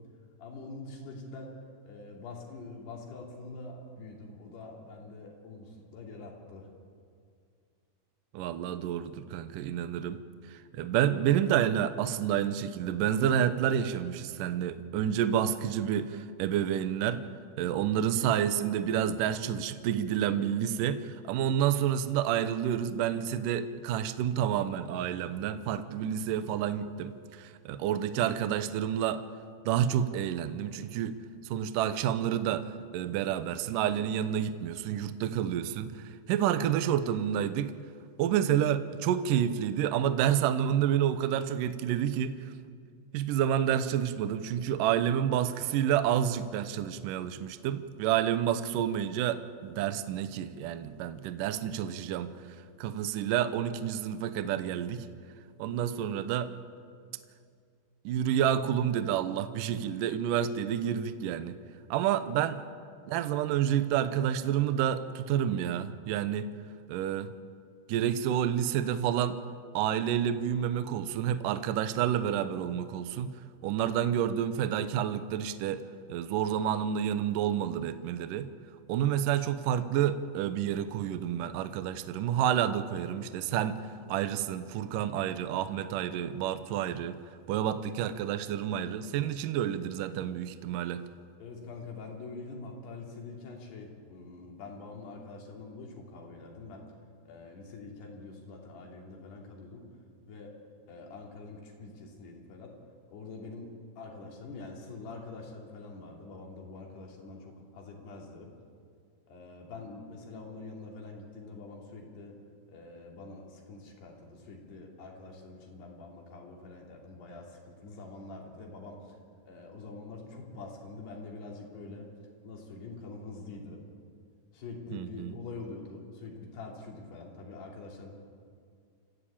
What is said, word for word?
Ama onun dışında cidden e, baskı, baskı altında büyüdüm. O da bende olumsuzluklar yarattı. Vallahi doğrudur kanka, inanırım. E, Ben benim de aynı, aslında aynı şekilde benzer hayatlar yaşamışız seninle. Önce baskıcı bir ebeveynler, e, onların sayesinde biraz ders çalışıp da gidilen bir lise. Ama ondan sonrasında ayrılıyoruz. Ben lisede kaçtım tamamen ailemden. Farklı bir liseye falan gittim. E, Oradaki arkadaşlarımla daha çok eğlendim. Çünkü sonuçta akşamları da e, berabersin. Ailenin yanına gitmiyorsun, yurtta kalıyorsun. Hep arkadaş ortamındaydık. O mesela çok keyifliydi ama ders anlamında beni o kadar çok etkiledi ki hiçbir zaman ders çalışmadım. Çünkü ailemin baskısıyla azıcık ders çalışmaya alışmıştım. Ve ailemin baskısı olmayınca ders ne ki? Yani ben de ders mi çalışacağım kafasıyla on ikinci sınıfa kadar geldik. Ondan sonra da yürü ya kulum dedi Allah, bir şekilde üniversiteye de girdik yani. Ama ben her zaman öncelikle arkadaşlarımı da tutarım ya. Yani e, gerekse o lisede falan aileyle büyümemek olsun, hep arkadaşlarla beraber olmak olsun. Onlardan gördüğüm fedakarlıklar işte, e, zor zamanımda yanımda olmaları, etmeleri. Onu mesela çok farklı e, bir yere koyuyordum ben arkadaşlarımı. Hala da koyarım. İşte sen ayrısın, Furkan ayrı, Ahmet ayrı, Bartu ayrı, Boyabat'taki arkadaşlarım ayrı. Senin için de öyledir zaten büyük ihtimalle. Evet kanka, ben de öyleydim. Hatta lisedeyken şey, hmm, ben babamla arkadaşlarımdan dolayı çok kavga ederdim. Ben e, lisedeyken biliyorsun zaten aile evinde falan kalıyordum. Ve e, Ankara'nın küçük bir ilçesindeydik falan. Orada benim arkadaşlarım, yani sınırlı arkadaşlarım falan vardı. Babam da bu arkadaşlarından çok haz etmezdi. Ee, ben mesela onların yanına falan gittiğimde babam sürekli e, bana sıkıntı çıkartırdı. Sürekli arkadaşlarım için ben babamla kavga falan ederdim. Bayağı sıkıntılı zamanlardı. Bir de babam e, o zamanlar çok baskındı. Ben de birazcık böyle, nasıl söyleyeyim, kanım hızlıydı. Hı Sürekli bir hı. olay oluyordu. Sürekli bir tartışıyorduk falan. Tabii arkadaşlarım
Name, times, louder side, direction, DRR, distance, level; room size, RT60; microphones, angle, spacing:
voice 1, 0.4-1.6 1.8-6.7 91.4-96.9 97.2-99.9 100.3-100.5 100.9-102.7 103.1-108.5 109.3-112.4 112.7-119.2 119.5-122.1 122.4-123.8 124.5-128.1, left 3 dB, 70° left, 0 dB, 5.1 m, -45 dB
voice 2, 8.3-10.2 10.5-17.2 17.6-29.2 29.7-31.2 31.4-32.7 32.9-37.7 38.2-42.5 43.1-52.3 52.8-55.1 55.6-56.5 58.0-61.6 61.9-62.6 63.1-66.5 66.9-67.3 67.9-69.4 69.7-73.3 73.6-75.8 76.1-78.5 78.9-87.2 87.5-91.0 124.9-125.4, right 10 dB, 75° right, 11 dB, 2.0 m, -29 dB
28.5 x 15.0 x 8.8 m, 2.2 s
omnidirectional pair, 4.9 m